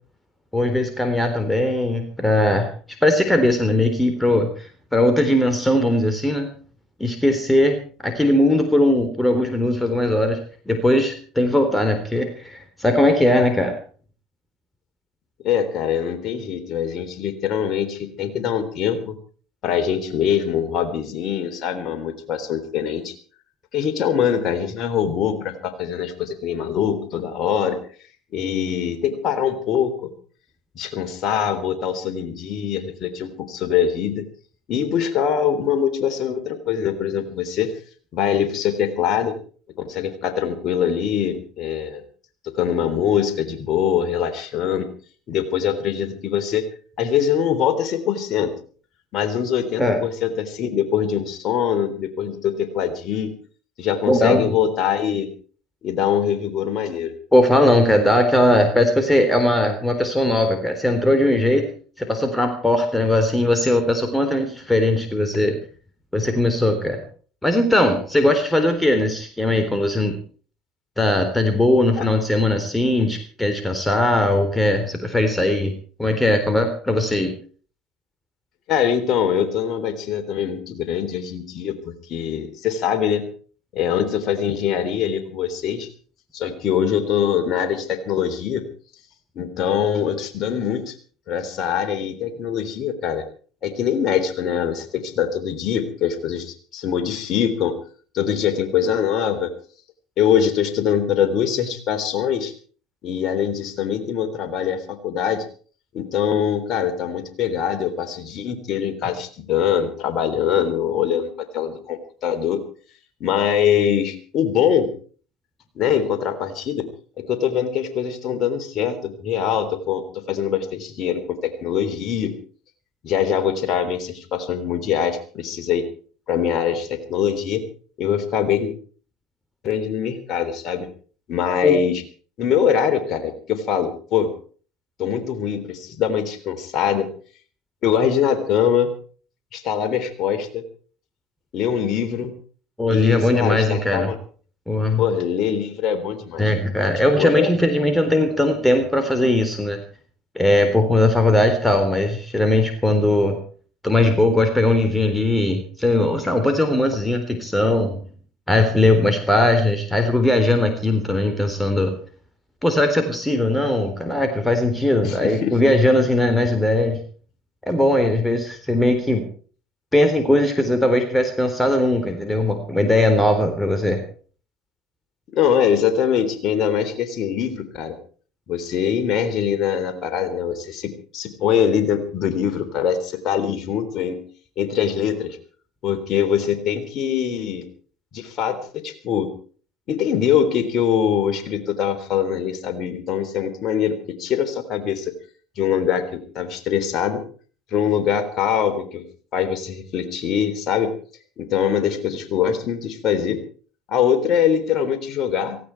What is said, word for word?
Ou às vezes caminhar também, para espairecer a cabeça, né? Meio que ir para outra dimensão, vamos dizer assim, né? E esquecer aquele mundo por, um, por alguns minutos, por algumas horas. Depois tem que voltar, né? Porque sabe como é que é, né, cara? É, cara, não tem jeito. A gente literalmente tem que dar um tempo pra gente mesmo, um hobbyzinho, sabe? Uma motivação diferente. Porque a gente é humano, cara. A gente não é robô pra ficar fazendo as coisas que nem maluco toda hora. E tem que parar um pouco, descansar, botar o sono em dia, refletir um pouco sobre a vida e buscar uma motivação em outra coisa, né? Por exemplo, você vai ali pro seu teclado e consegue ficar tranquilo ali, é, tocando uma música de boa, relaxando. Depois eu acredito que você, às vezes não volta cem por cento, mas uns oitenta por É, cento assim, depois de um sono, depois do teu tecladinho, tu já pô, consegue dá, voltar e, e dar um revigor maneiro. pô, fala não, cara. Dá aquela. Parece que você é uma, uma pessoa nova, cara. Você entrou de um jeito, você passou por uma porta, um negocinho, e você é uma pessoa completamente diferente que você, você começou, cara. Mas então, você gosta de fazer o quê nesse esquema aí, quando você tá, tá de boa no final de semana assim, de- quer descansar, ou quer, você prefere sair? Como é que é? Como é pra você ir? Cara, então, eu tô numa batida também muito grande hoje em dia, porque você sabe, né? É, antes eu fazia engenharia ali com vocês, só que hoje eu tô na área de tecnologia, então eu tô estudando muito para essa área e tecnologia, cara, é que nem médico, né? Você tem que estudar todo dia, porque as coisas se modificam, todo dia tem coisa nova. Eu hoje estou estudando para duas certificações e, além disso, também tem meu trabalho e a faculdade. Então, cara, tá muito pegado. Eu passo o dia inteiro em casa estudando, trabalhando, olhando para a tela do computador. Mas o bom, né, em contrapartida, é que eu tô vendo que as coisas estão dando certo, real. Tô, com- tô fazendo bastante dinheiro com tecnologia. Já já vou tirar minhas certificações mundiais que precisa ir para minha área de tecnologia. Eu vou ficar bem grande no mercado, sabe? Mas no meu horário, cara, que eu falo, pô, tô muito ruim, preciso dar uma descansada. Eu gosto de ir na cama, estalar minhas costas, ler um livro Pô, ali é e, bom sei lá, demais, né, descarregar cara? uma. Porra. Pô, ler livro é bom demais, É, cara. cara. Eu, Tipo, ultimamente, infelizmente, não tenho tanto tempo para fazer isso, né? É, por conta da faculdade e tal, mas geralmente quando tô mais de boa, eu gosto de pegar um livrinho ali, sei lá, sei lá, pode ser um romancezinho, ficção, aí eu leio algumas páginas, aí eu fico viajando naquilo também, pensando, pô, será que isso é possível? Não, caraca, faz sentido. Aí fico viajando assim na- nas ideias. É bom aí, às vezes você meio que pensa em coisas que você talvez tivesse pensado nunca, entendeu? Uma, uma ideia nova pra você. não, é, exatamente. E ainda mais que, assim, livro, cara, você imerge ali na, na parada, né? Você se, se põe ali dentro do livro, parece que você tá ali junto, em- entre as letras, porque você tem que, de fato, tipo, entender o que que o escritor tava falando ali, sabe? Então isso é muito maneiro, porque tira a sua cabeça de um lugar que tava estressado para um lugar calmo, que faz você refletir, sabe? Então é uma das coisas que eu gosto muito de fazer. A outra é literalmente jogar.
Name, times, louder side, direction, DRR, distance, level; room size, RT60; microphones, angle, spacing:
voice 1, 0.5-2.7 3.0-4.7 4.9-6.5 7.0-10.4 10.7-13.8 49.8-50.0 54.1-54.5 57.3-61.6 62.0-65.6 66.1-67.0 67.4-70.2 71.0-75.7 76.0-77.3 131.6-131.8 142.8-144.1 144.7-145.0 146.4-149.8 150.4-153.4 153.8-158.0 158.5-161.9 162.6-167.0 167.7-169.2 169.9-174.0, left 1 dB, 10° left, 5 dB, 3.9 m, -19 dB
voice 2, 15.4-19.2 19.6-23.1 23.7-27.8 28.3-30.1 30.8-34.3 34.7-37.7 38.1-39.4 39.8-42.0 42.4-44.9 45.3-46.7 47.0-48.5 49.1-53.3 53.8-55.3 55.8-57.1 72.0-72.1 78.7-83.3 83.7-85.9 86.3-88.6 89.4-90.9 91.3-93.2 93.6-97.8 98.1-99.5 100.2-102.5 103.0-105.4 105.9-112.6 113.2-114.9 115.8-116.9 117.2-122.4 123.0-125.9 126.3-127.7 128.0-128.7 129.6-130.9 131.3-132.0 132.4-134.3 135.0-137.1 137.8-138.9 139.5-140.6 141.5-142.4 142.9-144.2 145.0-146.4 147.1-147.5 165.0-165.7 175.3-178.0 178.5-184.2 184.6-185.4 185.8-187.7 188.1-189.3 189.9-195.1 195.6-197.2 197.7-199.0 199.3-200.9 201.4-203.4 203.9-205.6, left 8 dB, 50° left, 7 dB, 3.6 m, -23 dB
17.5 x 17.0 x 4.7 m, 0.43 s
hypercardioid pair, 70°, 0 cm